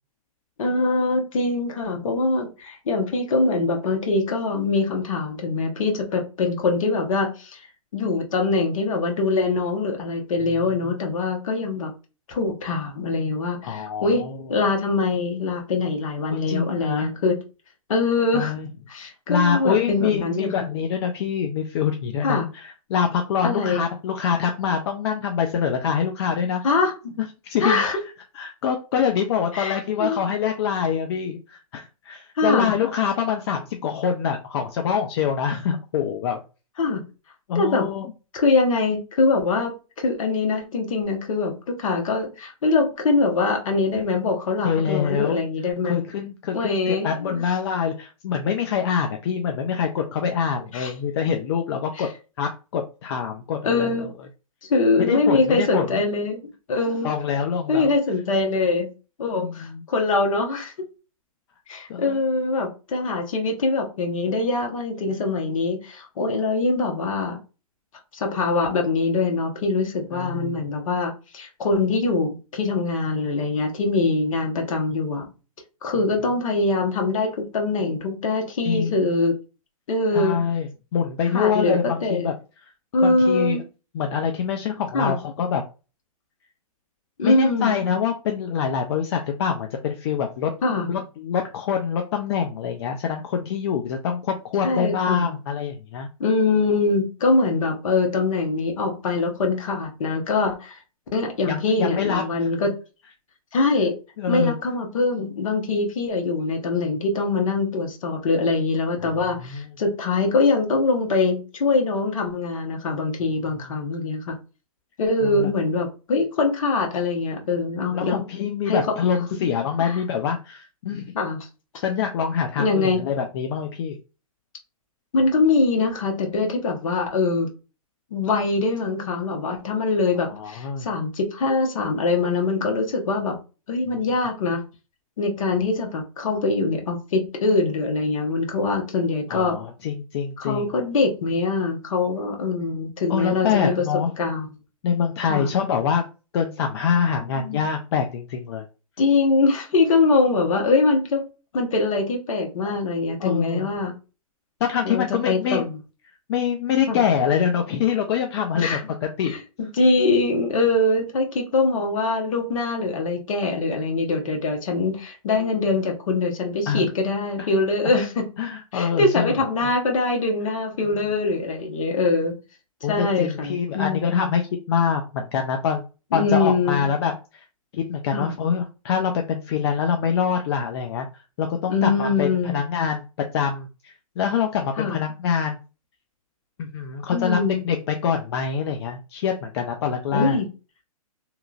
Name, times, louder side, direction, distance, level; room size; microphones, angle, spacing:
voice 1, 0.6-7.6 7.9-11.9 12.3-17.4 17.9-18.5 18.9-20.5 22.2-22.4 23.4-23.8 26.6-27.2 27.6-28.0 29.5-30.2 32.4-32.7 36.8-37.0 37.5-37.9 38.3-46.0 46.5-47.5 50.7-50.9 52.0-52.1 53.6-54.1 54.7-56.4 56.7-57.1 57.7-58.9 59.2-60.7 61.7-67.4 68.1-75.3 75.8-79.3 79.9-80.4 81.3-82.3 82.9-83.6 84.9-85.2 87.2-87.7 90.6-90.9 94.6-95.3 96.2-100.8 101.1-102.7 103.5-103.9 104.3-114.4 115.0-118.2 118.7-118.9 119.8-120.0 121.1-121.4 122.6-123.0 125.1-127.5 128.1-133.4 133.7-134.6 135.2-139.6 140.4-143.8 144.2-144.5 145.3-145.5 147.2-147.6 149.0-151.2 151.5-153.9 154.8-155.7 156.9-157.0 158.6-158.8 159.3-168.3 168.7-172.3 172.9-174.0 176.1-176.9 178.1-178.3 181.7-182.6 184.8-185.0 187.1-187.6 190.1-190.5, left 3 dB, 60° left, 1.0 m, -23 dB
voice 2, 13.6-14.4 16.3-17.1 18.3-18.7 19.0-26.6 27.4-27.8 28.3-36.4 37.5-38.1 44.6-45.4 45.8-52.1 52.4-54.1 55.0-56.0 57.0-57.8 59.4-59.8 61.9-62.2 70.1-70.6 78.6-79.1 80.1-82.3 83.0-83.6 83.9-85.6 87.2-90.5 90.9-96.1 101.5-102.3 104.2-104.5 109.0-109.1 109.4-109.7 113.8-113.9 115.2-115.5 117.9-121.1 121.8-124.0 130.2-130.9 139.3-140.7 143.1-144.1 144.8-146.0 146.3-148.7 153.2-153.7 154.6-155.6 156.3-159.3 166.7-166.8 167.4-167.5 168.4-169.3 172.8-174.4 174.7-175.8 176.1-177.4 177.7-183.1 183.3-185.6 186.6-190.4, left 7 dB, 45° left, 0.4 m, -25 dB
2.9 x 2.4 x 2.4 m
hypercardioid pair, 130°, 19 cm